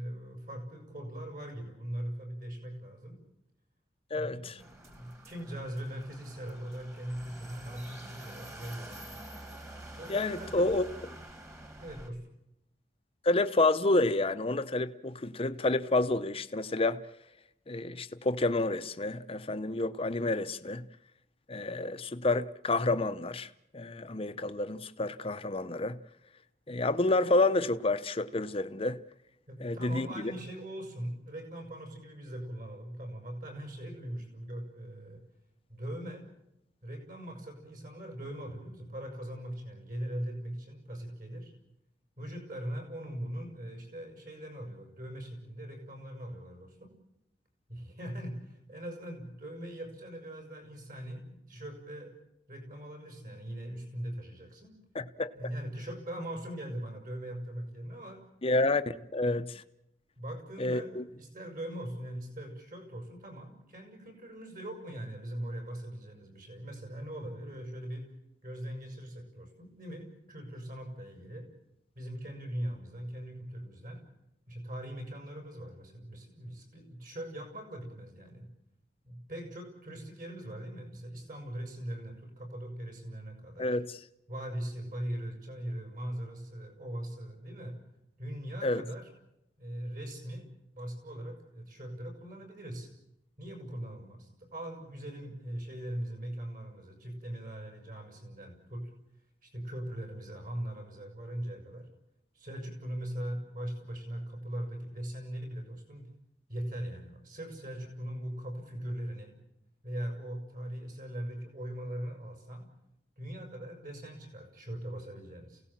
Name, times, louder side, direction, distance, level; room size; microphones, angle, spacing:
voice 1, 0.0-3.2 4.1-9.2 10.0-10.7 11.8-12.2 29.5-35.2 35.7-36.3 36.8-41.5 42.2-46.9 47.7-52.1 52.5-54.8 55.3-58.2 60.2-68.0 68.4-71.5 72.0-74.0 74.5-78.5 79.0-83.8 84.3-87.7 88.2-89.1 89.6-90.4 90.7-92.9 93.4-98.9 99.4-101.9 102.3-106.1 106.5-109.3 109.8-112.7 113.2-115.6, right 1 dB, 50° right, 6.9 m, -40 dB
voice 2, 4.1-4.6 10.1-10.9 13.2-17.0 17.7-20.8 21.5-26.0 26.7-29.0 29.6-30.3 54.9-55.3 58.4-59.6 60.6-61.0 83.6-84.0 88.6-88.8, left 2 dB, 35° left, 0.8 m, -29 dB
sound 1, 4.6-12.1, right 1 dB, 15° right, 2.1 m, -47 dB
28.5 x 17.5 x 7.4 m
head